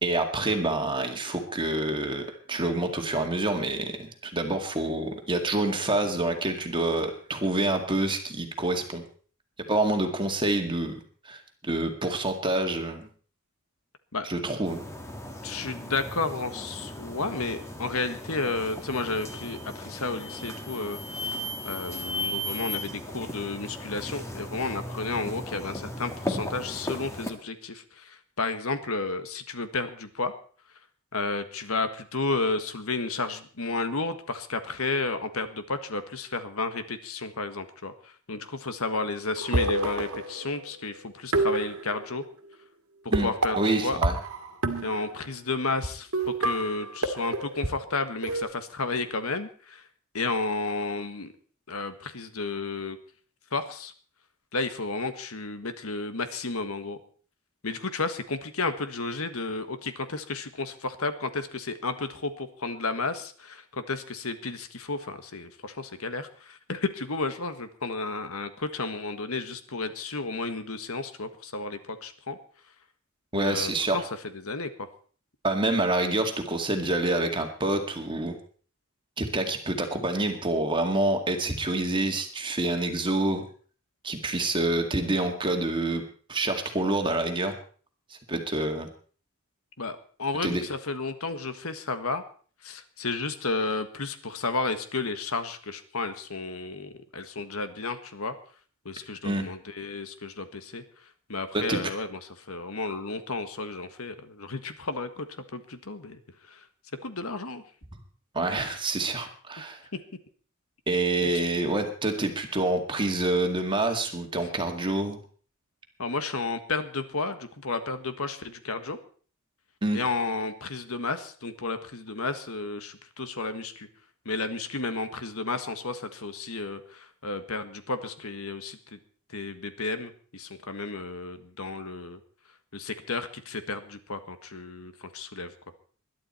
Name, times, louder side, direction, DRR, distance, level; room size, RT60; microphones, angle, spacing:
voice 1, 0.0-9.0 9.7-13.1 14.2-14.8 43.1-43.3 43.6-44.2 73.3-74.0 75.4-78.4 79.2-83.4 84.0-86.0 86.3-87.6 88.1-88.9 90.4-90.6 99.2-99.5 101.5-101.8 108.3-109.8 110.9-115.2 119.8-120.0, right 2 dB, 20° right, 5 dB, 2.0 m, -27 dB
sound 1, 14.6-27.3, left 1 dB, 15° left, 1.9 m, -38 dB
voice 2, 15.4-21.3 21.6-30.3 31.1-42.2 43.2-44.0 44.8-49.9 50.1-51.3 51.7-53.0 53.5-53.9 54.5-57.0 57.6-72.4 73.3-74.9 89.8-92.2 92.6-98.3 98.8-100.8 101.3-102.2 102.5-106.2 106.5-106.6 107.0-107.6 109.9-110.0 116.0-119.0 119.9-123.9 124.2-129.0 129.3-132.2 132.7-135.5, left 3 dB, 75° left, 10 dB, 1.6 m, -32 dB
sound 2, 18.4-18.7 19.1-19.6 20.1-22.8, left 1 dB, 35° left, 6.6 m, -35 dB
sound 3, 39.4-40.8 41.3-42.2 43.1-45.3 45.8-45.9 46.1-48.4, right 2 dB, 70° right, 1.8 m, -29 dB
21.0 x 11.5 x 4.4 m, 0.43 s
head